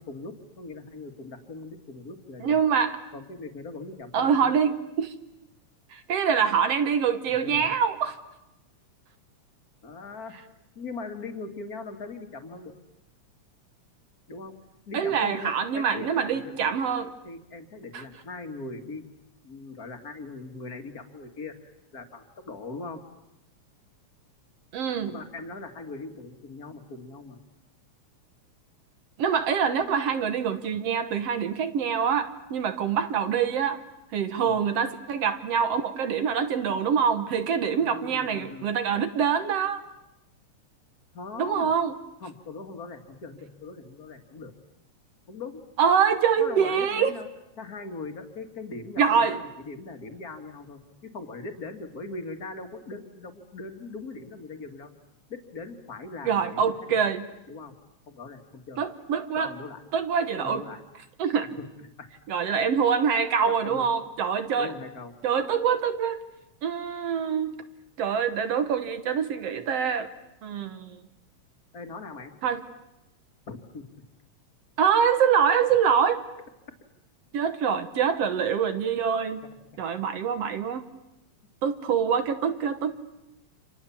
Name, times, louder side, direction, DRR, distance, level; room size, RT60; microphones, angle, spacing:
voice 1, 0.0-2.6 3.1-4.6 7.4-7.7 9.8-10.3 10.8-12.7 14.3-14.5 14.9-16.7 17.2-19.0 19.4-23.0 25.1-27.4 34.3-34.6 37.8-38.7 41.1-41.7 42.2-44.5 45.3-45.6 46.4-47.3 47.6-54.9 55.3-57.0 57.5-57.7 58.1-58.8 59.4-59.8 60.4-60.8 61.5-61.6 62.0-62.1 63.6-63.9 64.6-65.1 71.7-72.3 73.5-73.8, left 3 dB, 35° left, 5 dB, 2.3 m, -40 dB
voice 2, 2.4-3.0 4.1-5.1 5.9-8.2 14.9-17.1 17.9-18.0 24.7-25.1 29.2-33.8 34.1-39.8 41.4-42.0 45.8-47.1 49.0-49.4 56.2-57.2 58.8-59.5 59.9-60.6 61.2-61.5 62.3-64.7 65.2-66.2 66.6-67.5 68.0-70.1 70.4-71.0 72.4-72.6 74.8-76.2 77.3-79.5 79.8-80.8 81.6-82.9, right 7 dB, 65° right, 9 dB, 2.1 m, -25 dB
30.0 x 27.0 x 7.2 m, 0.91 s
omnidirectional pair, 3.3 m